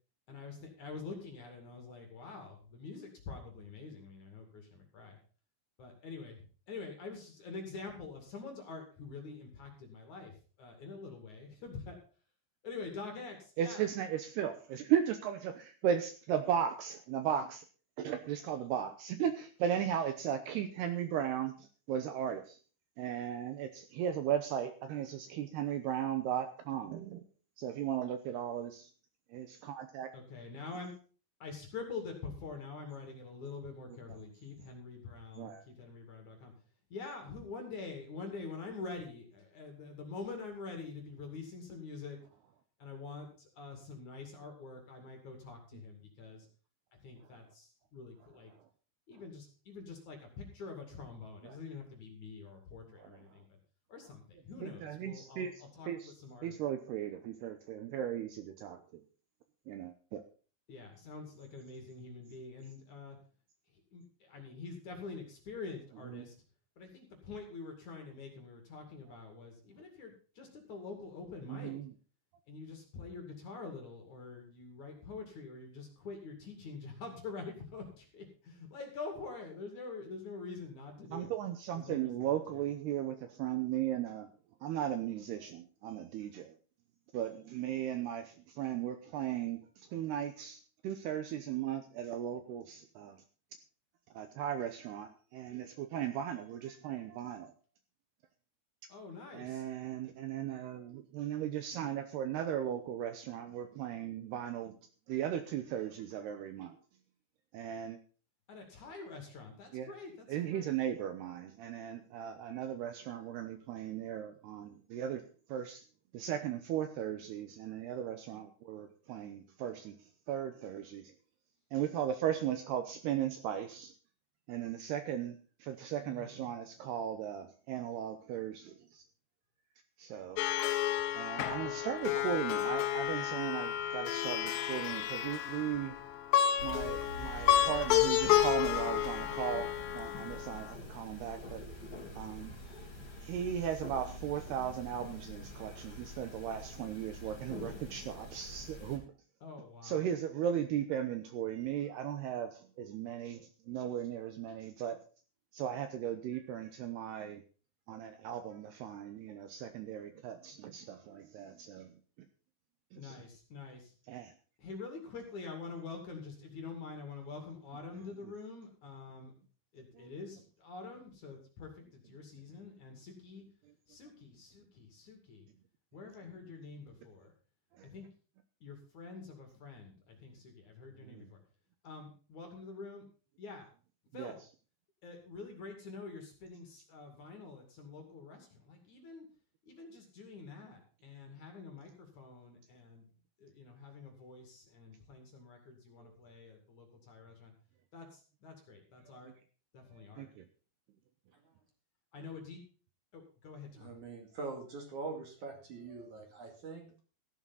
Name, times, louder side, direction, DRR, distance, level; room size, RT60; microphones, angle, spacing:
voice 1, 0.3-5.2 5.8-6.4 6.7-12.0 12.6-13.9 30.1-30.9 31.4-36.5 36.9-42.2 42.8-46.5 47.0-48.5 49.1-53.5 53.9-56.5 60.7-63.2 63.9-66.3 66.8-71.7 72.5-81.3 81.7-82.6 98.9-99.6 108.5-110.7 126.0-126.5 149.4-150.1 163.0-163.9 164.6-169.3 169.7-173.4 173.9-175.5 175.9-177.3 177.8-178.1 178.6-181.4 181.8-183.0 183.4-183.7 184.1-184.4 185.0-189.3 189.7-193.1 193.4-197.5 197.9-199.3 199.7-200.3 202.1-202.6 203.1-203.9, left 4 dB, 45° left, 4 dB, 3.2 m, -46 dB
voice 2, 13.6-17.6 18.0-22.6 23.0-27.2 27.6-28.9 29.3-30.1 35.4-35.6 51.4-51.6 53.0-53.2 54.6-56.1 56.4-59.0 59.7-60.2 66.0-66.3 71.5-71.9 81.1-84.3 84.6-86.5 87.1-93.2 94.1-97.5 99.3-104.7 105.1-106.8 107.5-108.0 109.7-109.9 110.3-115.2 115.5-115.8 116.1-120.0 120.3-121.1 121.7-123.9 124.5-129.0 130.0-130.4 131.1-136.0 136.6-141.6 142.2-142.5 143.2-149.0 149.8-155.0 155.5-157.4 157.9-162.0 162.9-163.2 164.1-164.3 169.9-170.1 177.8-177.9 181.0-181.3 184.1-184.3 196.0-196.1 199.2-199.3 200.2-200.4 206.0-206.1, right 10 dB, 75° right, 8 dB, 2.6 m, -37 dB
Plucked string instrument, 130.4-140.7, left 12 dB, 70° left, 2.3 m, -31 dB
sound 1, 136.6-149.0, equal, 25° left, 4.6 m, -46 dB
voice 3, 203.7-207.0, right 4 dB, 50° right, 4 dB, 3.2 m, -43 dB
14.5 x 12.0 x 4.0 m, 0.38 s
omnidirectional pair, 5.4 m